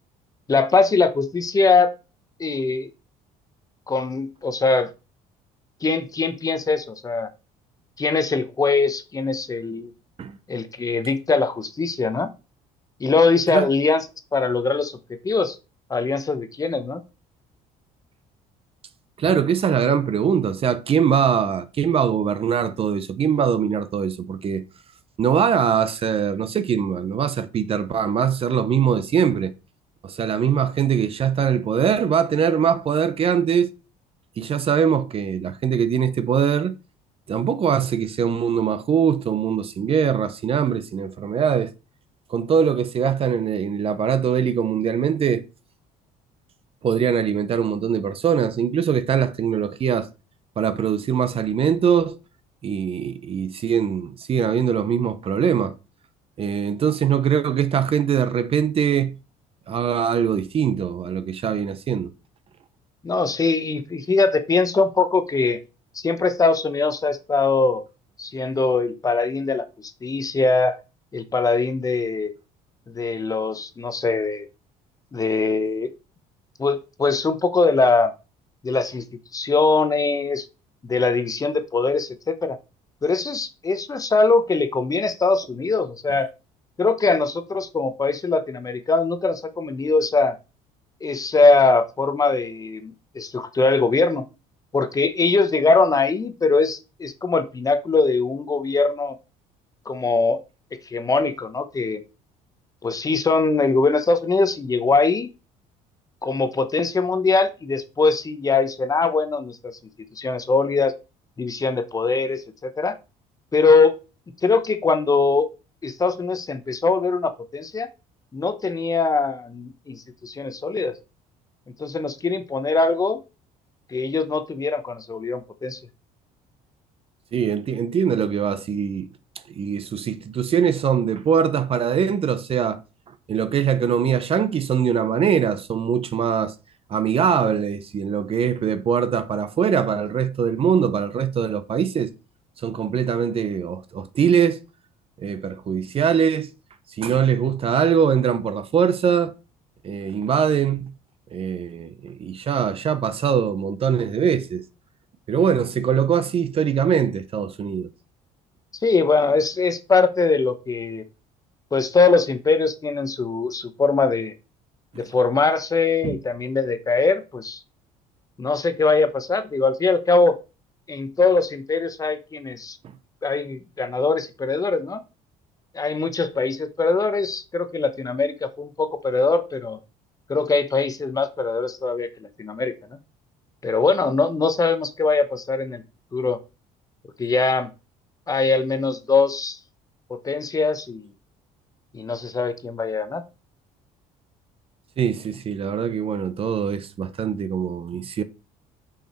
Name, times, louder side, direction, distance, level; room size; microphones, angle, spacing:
voice 1, 0.5-1.9 2.4-2.9 3.9-4.9 5.8-7.3 8.0-9.9 10.5-12.3 13.0-14.1 14.3-15.0 15.2-15.6 15.9-17.0 63.0-65.6 65.9-67.8 68.2-69.6 70.0-70.8 71.1-72.3 72.9-74.5 75.1-75.9 76.6-78.1 78.6-79.0 79.3-80.4 80.8-82.6 83.0-86.3 86.8-90.4 91.0-94.2 94.7-99.2 99.9-100.4 100.9-102.0 102.8-105.3 106.2-109.7 110.2-110.9 111.4-113.0 113.5-114.0 114.4-115.5 115.8-117.9 118.3-120.9 121.8-123.2 123.9-125.8 158.8-161.0 161.7-164.3 165.0-167.6 168.4-170.4 170.9-172.8 173.2-175.0 175.7-179.8 180.3-182.1 182.4-182.7 183.6-185.8 186.1-186.4 187.2-187.7 188.3-189.6 190.1-191.1 191.9-193.2, left 4 dB, 25° left, 0.8 m, -21 dB
voice 2, 19.2-24.6 25.2-29.5 30.0-33.7 34.4-36.7 37.3-41.7 42.3-45.4 46.8-50.1 50.6-52.2 52.6-55.7 56.4-59.1 59.7-62.1 127.3-129.1 129.6-132.8 133.3-136.5 136.9-142.1 142.6-144.6 145.2-146.5 147.0-149.3 149.8-150.9 151.3-154.6 155.3-157.9 166.0-166.2 195.0-198.2, right 7 dB, 40° right, 0.7 m, -22 dB
5.4 x 5.0 x 4.4 m
cardioid pair, 105°, 15 cm